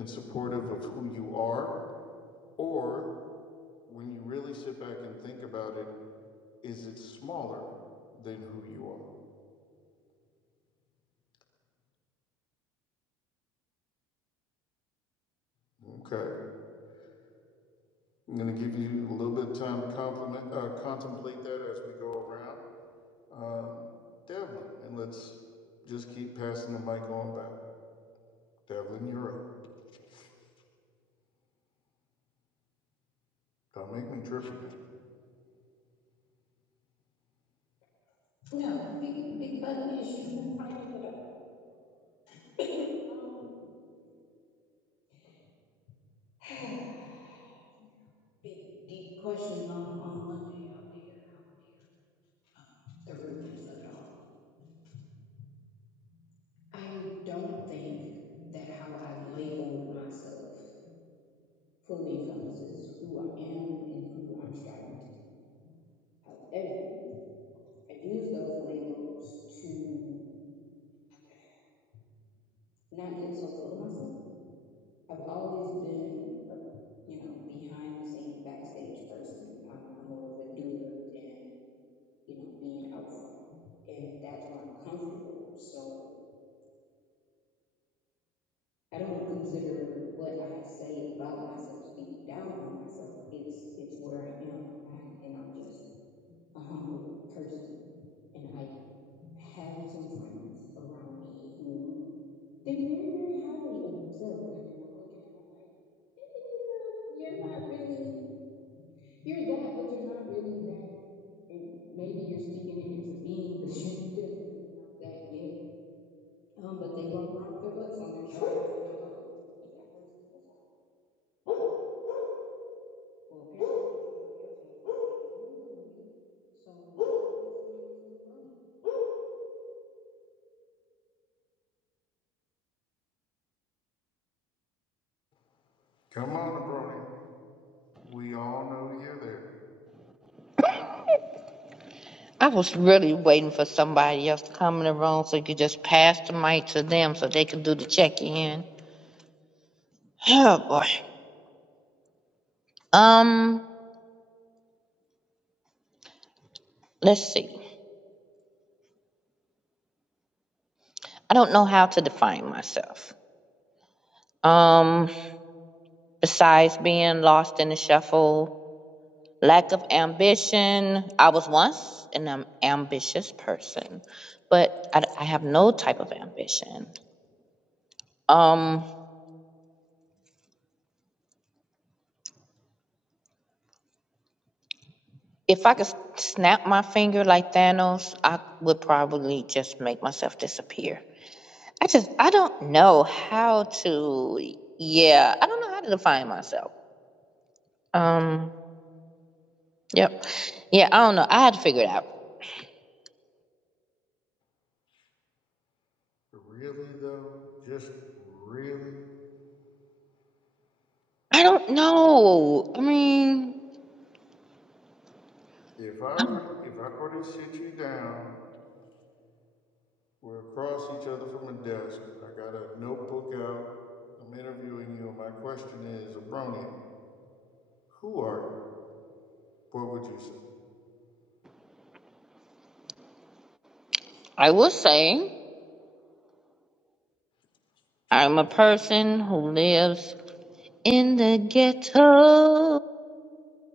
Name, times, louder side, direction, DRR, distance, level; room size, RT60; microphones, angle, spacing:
voice 1, 0.0-1.7 2.6-3.1 3.9-5.9 6.6-7.6 8.1-9.0 15.8-16.3 18.3-22.6 23.3-23.9 24.3-25.4 25.8-27.5 28.7-29.4 30.1-30.3 33.7-34.7 136.1-137.0 138.0-139.4 204.9-205.0 206.3-207.9 208.2-209.0 215.8-218.4 220.2-223.6 224.2-226.7 227.9-228.5 229.7-230.4, left 5 dB, 45° left, 4 dB, 4.5 m, -37 dB
voice 2, 38.4-41.2 42.3-43.5 45.1-45.4 46.4-47.9 48.4-51.7 52.5-54.1 54.6-55.1 55.4-55.5 56.1-56.2 56.6-61.0 61.8-65.0 65.7-65.8 66.2-67.0 67.9-70.2 71.2-71.6 72.9-74.1 75.1-76.6 77.1-81.5 82.3-83.6 83.9-86.1 88.9-95.8 96.3-98.0 98.3-98.7 99.2-102.0 102.6-105.7 106.2-108.2 108.8-110.9 111.5-115.5 116.6-120.0 120.5-120.6 121.5-121.7 122.0-122.3 123.3-126.1 126.7-128.5 128.8-129.1, left 4 dB, 70° left, -4 dB, 5.2 m, -38 dB
voice 3, 140.6-141.2 142.4-148.6 150.2-151.0 152.9-153.6 157.0-157.5 161.3-163.0 164.4-165.3 166.2-168.5 169.4-176.8 178.3-178.8 185.5-191.0 191.8-194.5 194.8-196.7 197.9-198.5 199.9-202.0 202.4-202.6 211.3-213.5 216.2-216.3 234.4-235.3 238.1-240.1 240.8-242.8, right 1 dB, 5° right, 20 dB, 0.6 m, -21 dB
26.5 x 20.0 x 6.2 m, 2.4 s
hypercardioid pair, 70°, 11 cm